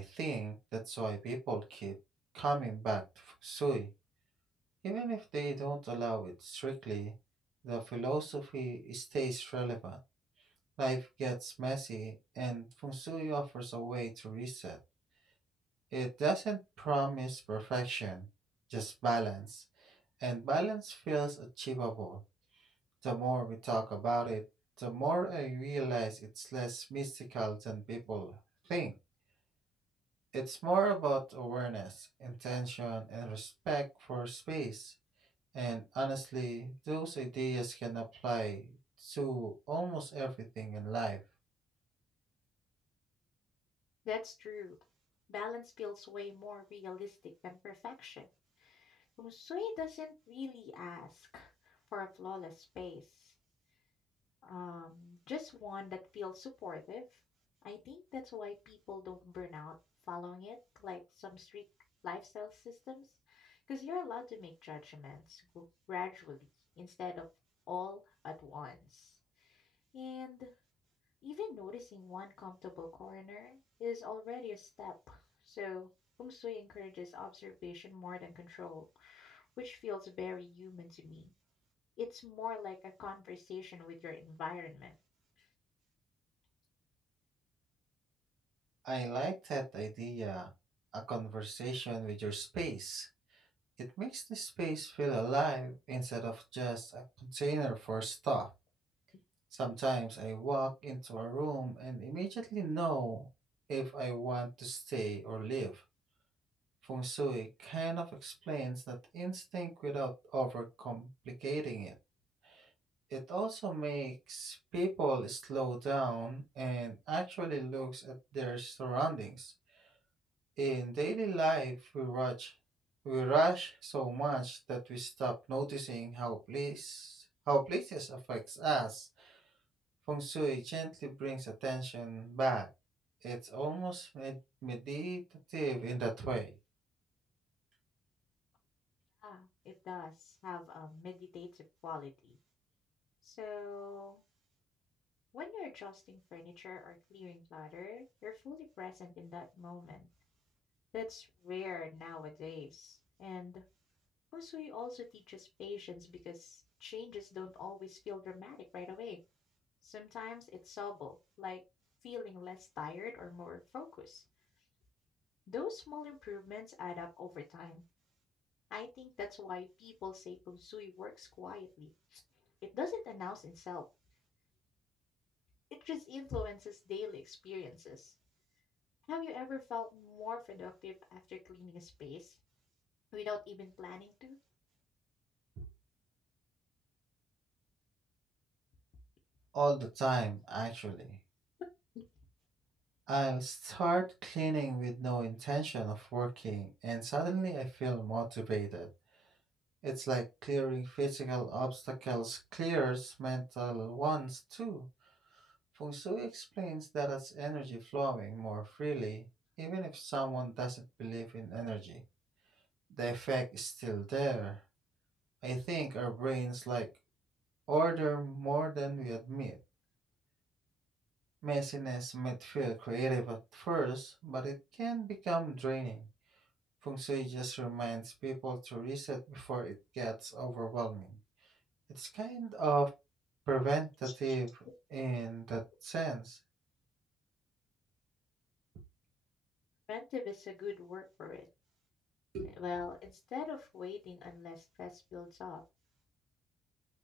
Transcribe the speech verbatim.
I think that's why people keep coming back to feng shui. Even if they don't allow it strictly, the philosophy stays relevant. Life gets messy, and feng shui offers a way to reset. It doesn't promise perfection, just balance. And balance feels achievable. The more we talk about it, the more I realize it's less mystical than people think. It's more about awareness, intention, and respect for space. And honestly, those ideas can apply to almost everything in life. That's true. Balance feels way more realistic than perfection. Usui doesn't really ask for a flawless space, um, just one that feels supportive. I think that's why people don't burn out following it, like some strict lifestyle systems, because you're allowed to make judgments gr- gradually instead of all at once. And even noticing one comfortable corner is already a step. So, Feng Shui encourages observation more than control, which feels very human to me. It's more like a conversation with your environment. I like that idea, a conversation with your space. It makes the space feel alive instead of just a container for stuff. Sometimes I walk into a room and immediately know if I want to stay or leave. Feng Shui kind of explains that instinct without overcomplicating it. It also makes people slow down and actually looks at their surroundings. In daily life, we rush, we rush so much that we stop noticing how place, how places affects us. Feng Shui gently brings attention back. It's almost med- meditative in that way. Ah, it does have a meditative quality. So, when you're adjusting furniture or clearing clutter, you're fully present in that moment. That's rare nowadays. And Feng Shui also teaches patience because changes don't always feel dramatic right away. Sometimes it's subtle, like feeling less tired or more focused. Those small improvements add up over time. I think that's why people say Feng Shui works quietly. It doesn't announce itself, it just influences daily experiences. Have you ever felt more productive after cleaning a space without even planning to? All the time, actually. I'll start cleaning with no intention of working, and suddenly I feel motivated. It's like clearing physical obstacles clears mental ones too. Feng Shui explains that as energy flowing more freely, even if someone doesn't believe in energy. The effect is still there. I think our brains like order more than we admit. Messiness might feel creative at first, but it can become draining. Feng Shui just reminds people to reset before it gets overwhelming. It's kind of preventative in that sense. Preventive is a good word for it. Well, instead of waiting unless stress builds up,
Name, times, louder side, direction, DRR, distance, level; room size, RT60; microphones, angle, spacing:
voice 1, 0.0-1.9 2.3-3.9 4.8-7.1 7.6-10.0 10.8-14.8 15.9-18.2 18.7-22.2 23.0-24.4 24.8-28.4 28.6-28.9 30.3-34.9 35.5-38.6 39.0-41.2 88.8-90.5 90.9-93.1 94.0-98.5 99.5-103.3 103.7-105.8 106.8-111.9 112.4-112.7 113.1-119.8 120.6-122.5 123.0-129.4 130.1-132.7 133.2-134.4 134.6-135.2 135.5-136.5 189.5-191.2 193.1-198.9 199.8-204.8 205.7-209.2 209.6-212.0 212.9-214.6 215.4-216.9 217.7-219.6 221.4-226.1 226.8-231.2 231.9-232.9 233.5-234.5 234.9-236.4 242.3-242.6, right 3 dB, 80° right, 1 dB, 1.4 m, -36 dB
voice 2, 44.0-44.8 45.3-47.2 47.4-48.3 48.6-53.3 54.4-57.2 57.6-59.7 60.1-61.6 62.0-66.4 66.8-67.2 67.7-69.6 69.9-70.5 71.2-75.9 76.2-81.3 82.0-84.9 85.4-85.5 139.2-142.4 143.2-144.2 145.3-150.1 150.9-153.6 154.3-159.2 159.8-161.6 162.0-164.2 165.5-167.8 168.7-172.2 172.7-173.8 175.8-178.1 179.1-182.4 183.1-184.4 234.0-234.4 239.9-241.5 242.6-245.6, left 6 dB, 75° left, 0 dB, 0.8 m, -44 dB
3.3 x 3.1 x 2.8 m, 0.23 s
cardioid pair, 90°, 0 cm